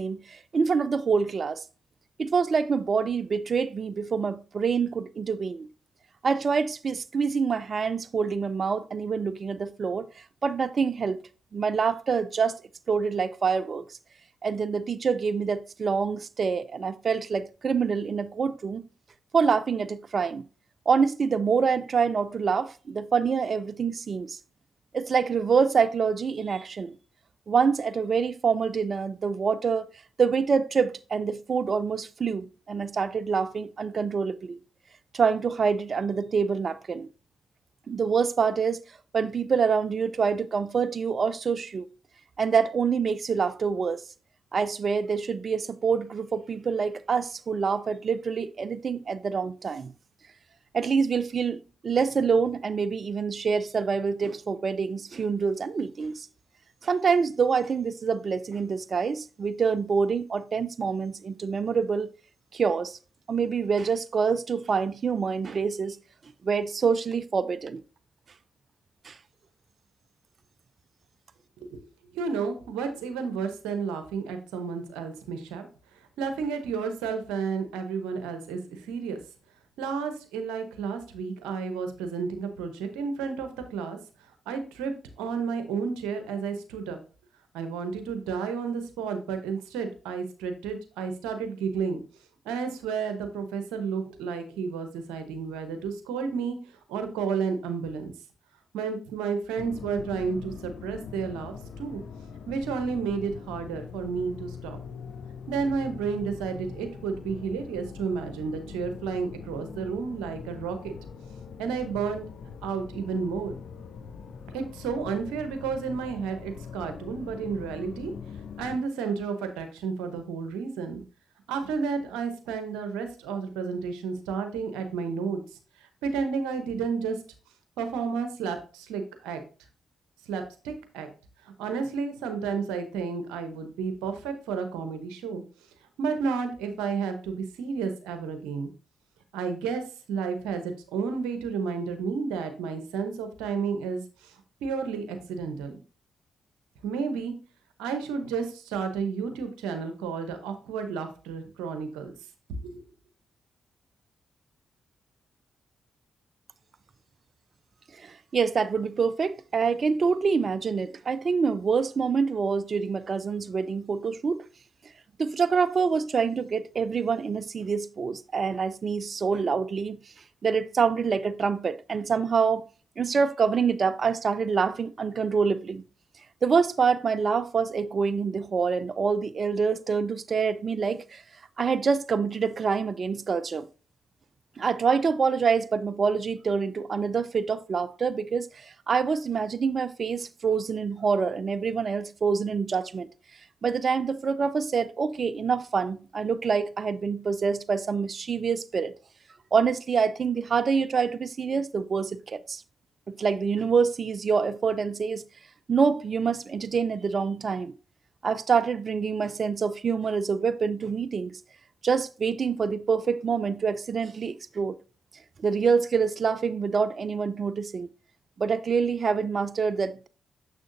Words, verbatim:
in front of the whole class. It was like my body betrayed me before my brain could intervene. I tried sque- squeezing my hands, holding my mouth, and even looking at the floor, but nothing helped. My laughter just exploded like fireworks. And then the teacher gave me that long stare, and I felt like a criminal in a courtroom for laughing at a crime. Honestly, the more I try not to laugh, the funnier everything seems. It's like reverse psychology in action. Once at a very formal dinner, the water the waiter tripped and the food almost flew, and I started laughing uncontrollably, trying to hide it under the table napkin. The worst part is when people around you try to comfort you or shush you, and that only makes your laughter worse. I swear there should be a support group for people like us who laugh at literally anything at the wrong time. At least we'll feel less alone and maybe even share survival tips for weddings, funerals, and meetings. Sometimes, though, I think this is a blessing in disguise. We turn boring or tense moments into memorable cures. Or maybe we're just girls to find humor in places where it's socially forbidden. You know, what's even worse than laughing at someone else's mishap? Laughing at yourself when everyone else is serious. Last, in like last week, I was presenting a project in front of the class. I tripped on my own chair as I stood up. I wanted to die on the spot, but instead I started, I started giggling. And I swear the professor looked like he was deciding whether to scold me or call an ambulance. My, my friends were trying to suppress their laughs too, which only made it harder for me to stop. Then my brain decided it would be hilarious to imagine the chair flying across the room like a rocket, and I burned out even more. It's so unfair because in my head it's cartoon, but in reality, I am the center of attraction for the whole reason. After that, I spent the rest of the presentation starting at my notes, pretending I didn't just perform a slapstick act. Slapstick act. Honestly, sometimes I think I would be perfect for a comedy show, but not if I have to be serious ever again. I guess life has its own way to remind me that my sense of timing is purely accidental. Maybe I should just start a YouTube channel called Awkward Laughter Chronicles. Yes, that would be perfect. I can totally imagine it. I think my worst moment was during my cousin's wedding photo shoot. The photographer was trying to get everyone in a serious pose, and I sneezed so loudly that it sounded like a trumpet. And somehow, instead of covering it up, I started laughing uncontrollably. The worst part, my laugh was echoing in the hall, and all the elders turned to stare at me like I had just committed a crime against culture. I tried to apologize, but my apology turned into another fit of laughter because I was imagining my face frozen in horror and everyone else frozen in judgment. By the time the photographer said, "Okay, enough fun," I looked like I had been possessed by some mischievous spirit. Honestly, I think the harder you try to be serious, the worse it gets. It's like the universe sees your effort and says, "Nope, you must entertain at the wrong time." I've started bringing my sense of humor as a weapon to meetings, just waiting for the perfect moment to accidentally explode. The real skill is laughing without anyone noticing, but I clearly haven't mastered that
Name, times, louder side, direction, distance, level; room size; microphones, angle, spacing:
voice 1, 0.0-1.6 2.2-5.7 6.2-11.2 11.5-12.6 12.9-14.0 14.4-18.8 19.3-20.4 20.9-24.4 24.9-26.9 27.5-34.6 35.1-37.1 37.9-38.8 39.1-41.9 42.4-44.0 44.5-49.9 50.7-56.3 56.8-62.1 62.5-63.0 63.3-66.0 66.4-67.8 69.0-69.2 157.9-164.5 165.2-170.0 170.4-172.6 173.0-175.8 176.4-181.2 181.6-183.7 184.6-193.1 193.6-198.9 199.5-202.6 203.1-205.2 205.7-207.7 208.2-211.3 211.8-214.8 215.4-217.9 218.4-220.1, right 5 dB, 55° right, 0.4 m, -26 dB
voice 2, 72.1-75.7 76.2-79.2 79.8-87.0 87.5-92.0 92.4-98.1 98.7-102.0 102.5-104.8 105.5-110.9 111.6-112.2 112.6-113.5 114.5-118.1 118.6-121.0 121.5-127.2 127.8-129.4 130.2-131.1 131.4-135.4 136.0-138.7 139.3-139.8 140.1-145.8 146.8-147.3 147.8-152.1 152.6-152.9, right 5 dB, 85° right, 0.8 m, -31 dB
engine rise up, 99.6-118.8, left 6 dB, 70° left, 0.5 m, -42 dB
6.7 x 6.3 x 2.6 m
hypercardioid pair, 40°, 0 cm